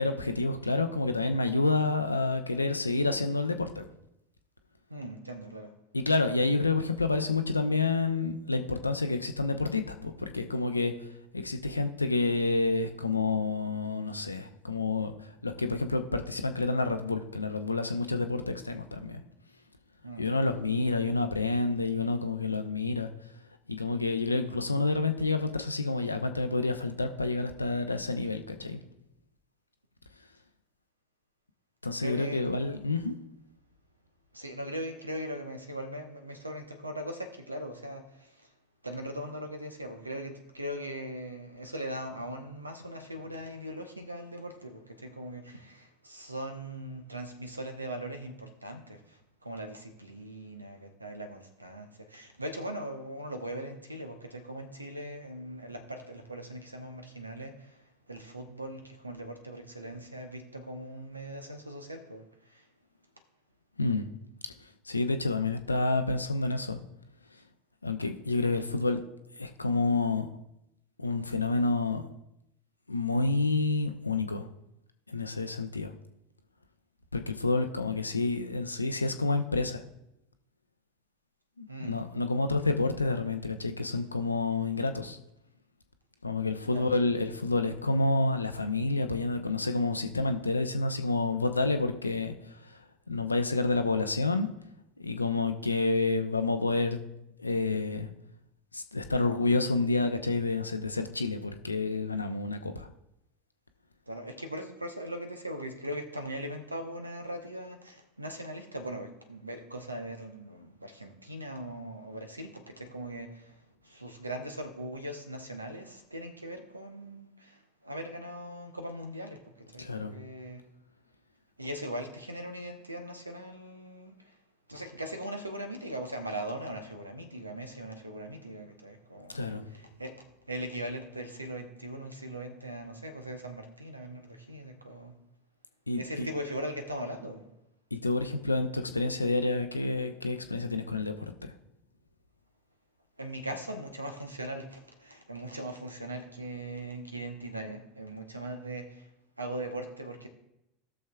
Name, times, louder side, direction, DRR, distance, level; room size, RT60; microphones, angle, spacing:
voice 1, 0.0-3.9 5.9-19.2 20.2-23.1 23.7-28.8 31.8-33.2 63.8-64.1 64.6-66.8 67.8-69.0 69.3-70.3 71.0-72.1 72.9-74.5 75.1-75.9 77.1-79.8 81.6-85.2 86.2-92.8 93.1-94.5 95.0-97.0 97.4-98.1 98.7-102.9 119.8-120.2 129.3-129.7 135.9-136.3 137.9-141.5, left 3 dB, 90° left, 7 dB, 0.6 m, -29 dB
voice 2, 4.9-5.7 20.0-20.3 32.0-32.5 34.3-38.5 38.8-62.7 81.7-82.0 86.7-86.9 104.1-113.6 113.8-120.6 121.6-124.4 124.7-135.1 136.0-137.5 143.2-149.1 149.4-150.3, right 1 dB, 90° right, 6 dB, 0.9 m, -40 dB
17.5 x 6.4 x 2.3 m, 0.85 s
figure-of-eight pair, 80°, 0 cm